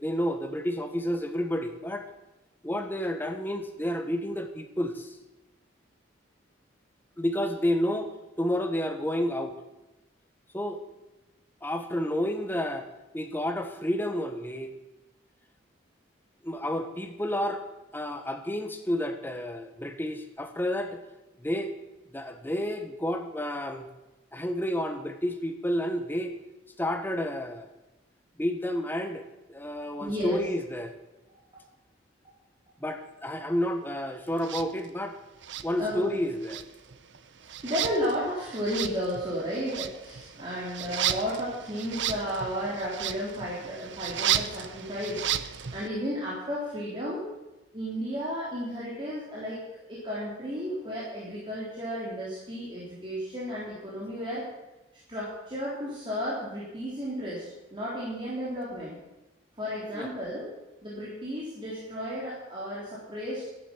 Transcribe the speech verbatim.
They know the British officers, everybody. But what they have done means they are beating the peoples because they know tomorrow they are going out. So after knowing that we got a freedom only, our people are uh, against to that uh, British. After that, they the, they got um, angry on British people and they started uh, beat them. And uh, one story Yes. is there, but I am not uh, sure about it. But one Uh, story is there. there are a lot of stories also, right? And a lot of things uh, our freedom fighter, fighters have sacrificed. And even after freedom, India inherited uh, like a country where agriculture, industry, education, and economy were structured to serve British interest, not Indian development. For Yeah. example, the British destroyed or suppressed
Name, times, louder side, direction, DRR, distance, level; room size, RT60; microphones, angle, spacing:
voice 1, 0.0-2.1 2.6-5.2 7.2-8.1 8.4-9.5 10.5-10.8 11.6-12.9 13.1-14.7 16.4-17.6 17.9-21.0 21.4-21.7 22.1-23.8 24.3-26.3 26.8-27.7 28.4-29.2 29.5-31.0 32.8-35.2 35.6-36.6 59.9-60.1, equal, 10° left, 6 dB, 1.1 m, -30 dB
voice 2, 30.0-30.4 35.8-36.2 37.4-45.2 45.7-47.3 47.7-49.6 49.9-54.5 55.1-59.0 59.6-60.5 60.8-63.5, equal, 25° right, -8 dB, 3.7 m, -33 dB
sound 1, 34.4-34.7 35.4-36.2 36.4-45.9, right 10 dB, 70° right, 0.7 m, -34 dB
13.5 x 10.5 x 7.3 m, 1.0 s
head